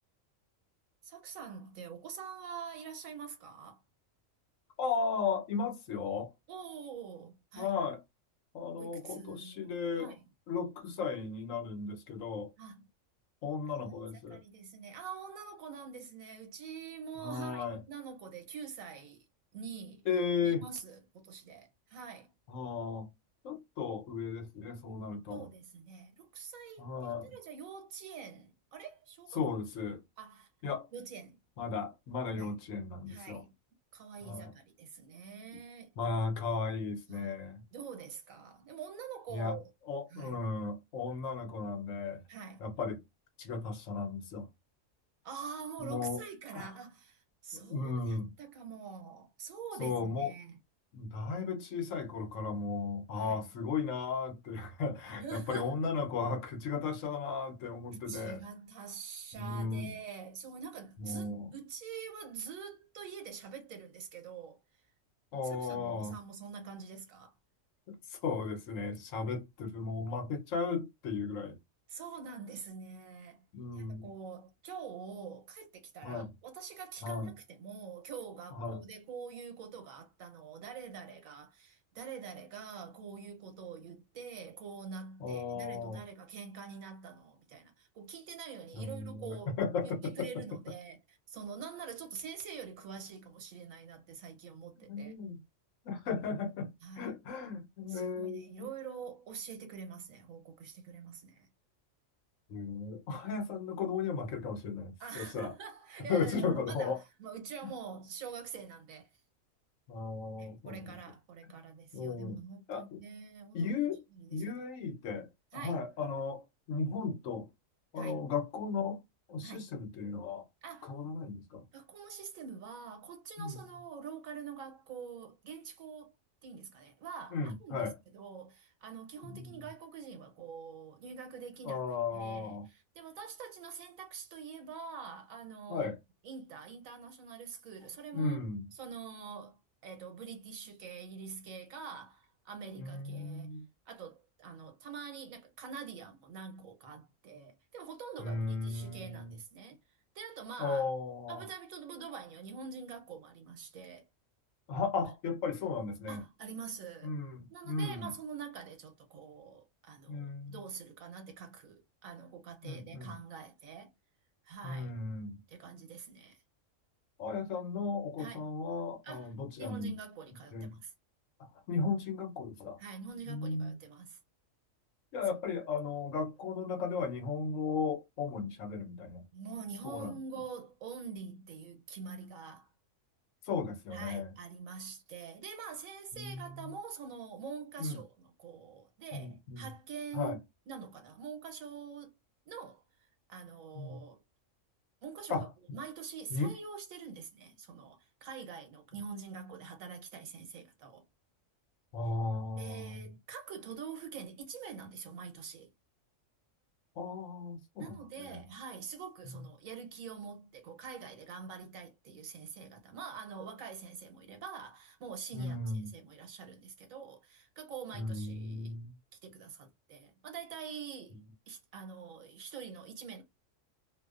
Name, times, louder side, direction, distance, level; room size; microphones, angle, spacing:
voice 1, 1.0-3.8 6.5-7.8 8.8-10.2 12.6-12.8 13.8-19.2 19.5-20.1 20.4-22.3 25.3-29.4 30.2-30.5 30.9-31.4 32.4-32.6 33.1-33.5 33.9-35.9 37.1-37.4 37.7-39.6 40.1-40.4 42.3-42.6 45.2-50.6 53.2-53.4 55.2-55.7 58.1-64.6 65.4-67.3 71.9-73.4 73.7-89.6 89.8-95.1 96.8-97.1 97.9-101.5 105.0-109.1 110.4-113.7 114.2-114.5 115.5-115.8 118.0-118.3 119.4-119.7 120.6-120.9 121.7-126.1 126.4-131.8 132.1-135.9 136.2-143.5 143.9-149.8 150.1-150.8 151.3-154.1 156.1-157.1 157.5-163.9 164.4-164.9 165.6-166.4 168.2-168.5 169.0-169.3 169.6-170.9 172.8-174.2 179.3-182.7 183.9-190.4 190.7-192.1 192.5-192.8 193.3-194.2 195.0-201.0 202.6-205.7 207.8-215.6 215.9-218.7 219.2-221.2 221.5-223.2, right 6 dB, 85° right, 1.2 m, -45 dB
voice 2, 4.8-6.3 7.6-8.0 8.5-10.1 10.5-12.5 13.4-14.4 17.2-17.8 20.1-20.6 22.5-23.1 23.4-25.4 26.8-27.4 29.3-30.0 30.6-30.9 31.6-33.4 34.2-34.5 36.0-37.6 39.3-39.6 39.9-42.2 42.6-43.0 43.4-44.5 45.8-46.2 46.5-46.7 47.5-48.3 49.8-50.3 50.9-58.4 59.3-60.0 61.0-61.6 65.3-66.2 67.9-71.6 73.5-74.1 76.0-76.3 77.0-77.3 78.5-78.8 85.2-86.0 88.7-90.3 94.9-95.4 95.8-98.7 102.5-105.5 106.1-107.0 107.6-107.7 109.9-111.0 111.9-112.4 112.7-113.0 113.5-114.0 114.3-115.3 115.5-117.5 117.9-119.0 119.3-120.4 120.8-121.6 123.4-123.6 127.3-127.9 129.2-129.7 131.6-132.7 135.7-136.0 138.1-138.7 142.8-143.6 148.2-149.4 150.6-151.4 154.7-156.2 157.0-158.1 160.1-160.6 162.6-163.1 164.6-165.4 167.2-170.0 170.5-170.8 171.7-172.8 173.3-173.8 175.1-179.2 179.8-180.2 183.4-184.3 186.1-186.7 187.8-188.0 189.1-189.7 190.1-190.4 193.8-194.0 195.3-195.5 196.3-196.6 201.9-203.1 207.0-208.4 209.2-209.5 215.3-215.9 217.9-218.9, left 4 dB, 80° left, 1.1 m, -36 dB
2.6 x 2.0 x 2.4 m
omnidirectional pair, 1.4 m